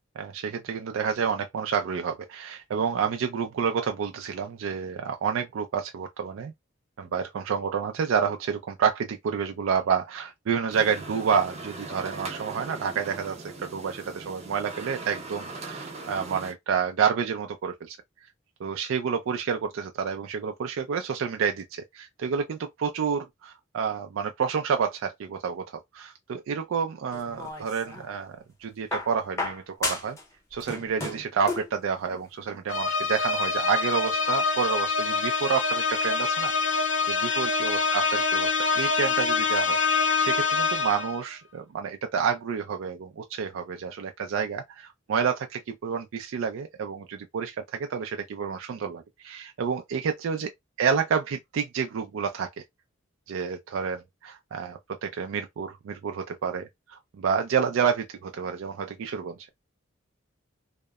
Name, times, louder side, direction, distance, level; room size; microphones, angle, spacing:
voice 1, 0.2-6.5 7.0-18.0 18.6-30.2 30.5-50.5 50.8-52.5 53.3-59.5, right 6 dB, 75° right, 0.4 m, -29 dB
World Trade Center during wind storm, 10.7-16.5, right 3 dB, 30° right, 0.6 m, -40 dB
sound 1, 27.1-28.1 28.9-30.2 30.5-31.8 32.9-33.0, left 2 dB, 15° left, 0.6 m, -33 dB
sound 2, 32.7-41.2, left 4 dB, 60° left, 0.6 m, -25 dB
2.8 x 2.0 x 2.2 m
head